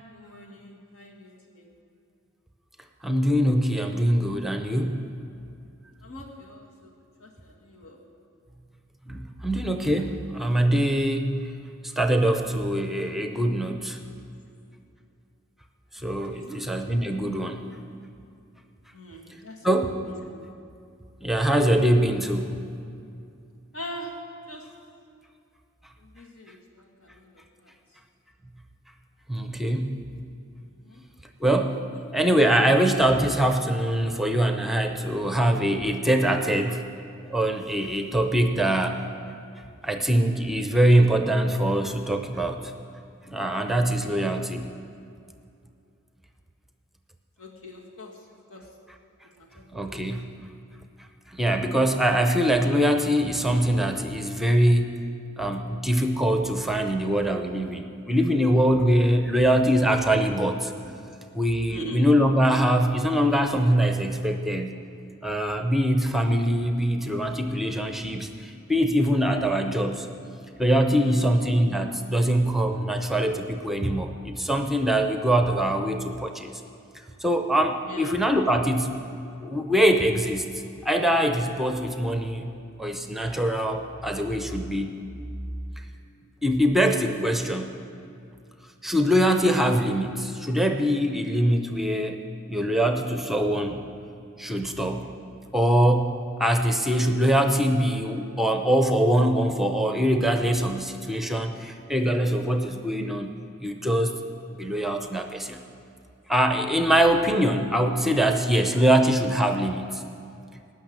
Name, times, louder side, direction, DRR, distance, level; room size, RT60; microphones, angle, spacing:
voice 1, 0.0-1.7 6.0-8.0 16.0-16.7 18.9-20.2 23.7-24.8 26.0-27.7 30.6-31.0 47.4-48.8 49.2-49.9 61.7-62.1 71.0-71.3 75.0-75.1 77.8-78.3, equal, 85° left, 0 dB, 2.1 m, -43 dB
voice 2, 3.0-5.0 9.1-11.4 11.8-14.0 16.0-17.8 19.6-19.9 21.2-22.6 29.3-30.0 31.4-31.9 32.1-36.9 37.3-39.0 39.8-42.6 43.3-44.7 49.7-50.3 51.3-55.0 55.4-60.7 61.3-64.7 65.2-70.1 70.6-76.5 77.2-78.9 79.4-80.5 80.8-82.5 82.8-85.0 86.4-87.7 88.8-92.2 92.5-93.8 94.4-95.1 95.5-103.3 103.6-104.2 104.6-105.6 106.3-110.0, right 1 dB, ahead, 5 dB, 0.6 m, -23 dB
18.0 x 6.4 x 8.8 m, 2.5 s
head